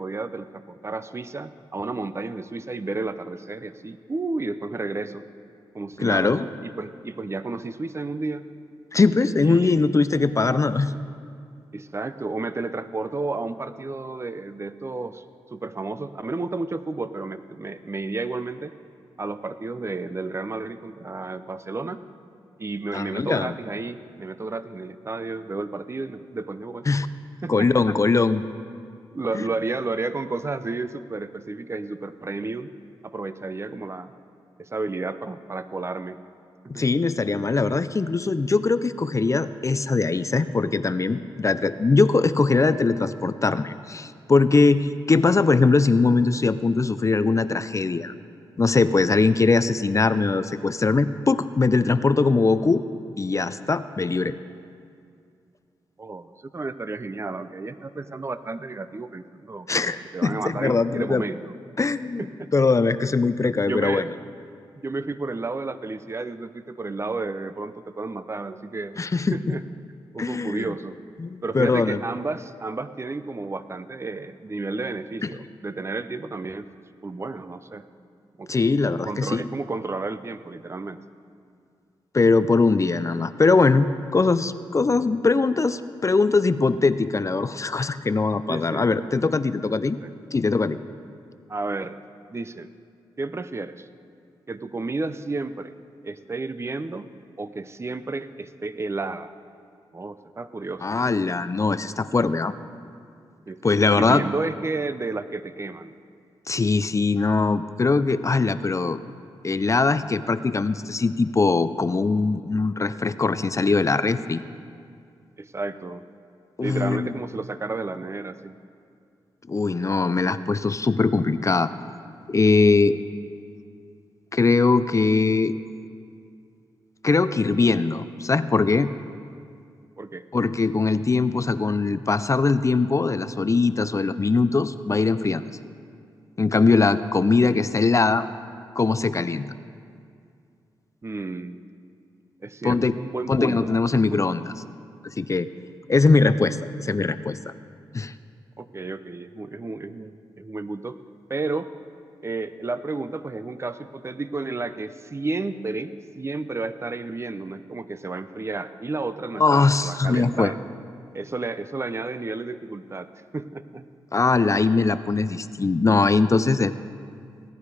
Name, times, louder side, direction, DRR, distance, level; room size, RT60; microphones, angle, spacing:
voice 1, 0.0-5.2 5.7-6.3 6.6-8.5 9.4-9.8 11.7-15.3 15.5-18.7 19.2-22.0 22.6-26.9 27.4-27.8 29.1-32.7 33.0-34.1 34.6-36.2 36.7-36.8 38.2-38.3 56.0-59.7 60.1-61.5 62.2-62.5 63.0-63.1 63.4-64.1 64.8-69.0 69.3-69.6 70.1-71.0 71.4-76.7 77.0-77.9 78.4-78.6 79.0-81.0 88.5-89.1 90.0-90.1 91.5-92.0 92.3-92.7 93.2-93.9 94.5-95.7 96.0-97.1 97.4-99.3 99.9-101.1 103.5-106.0 115.4-116.0 116.6-118.5 130.0-130.2 141.0-141.6 142.4-144.5 148.6-151.0 151.3-151.7 152.2-160.6 161.1-163.1 163.3-163.8, right 3 dB, 30° right, 13 dB, 0.6 m, -32 dB
voice 2, 6.0-6.5 8.9-10.9 22.9-23.5 26.9-27.1 27.5-28.4 29.3-29.4 36.7-48.1 48.6-52.8 53.2-54.4 59.7-61.2 61.8-62.3 62.5-64.1 69.0-69.3 70.2-70.7 71.2-72.0 75.2-75.3 78.5-79.4 82.1-83.9 84.1-90.0 90.3-90.8 100.8-102.5 103.6-104.2 106.5-109.0 109.4-114.4 116.6-117.1 119.5-121.7 122.3-123.0 124.3-125.6 127.0-128.9 130.3-135.4 136.4-138.2 138.8-139.4 142.6-142.9 143.3-144.5 145.0-145.5 145.9-147.5 147.9-148.1 159.4-160.5 164.1-166.7, left 3 dB, 35° left, 13 dB, 0.5 m, -21 dB
17.0 x 10.5 x 4.9 m, 2.3 s
cardioid pair, 55°, 9 cm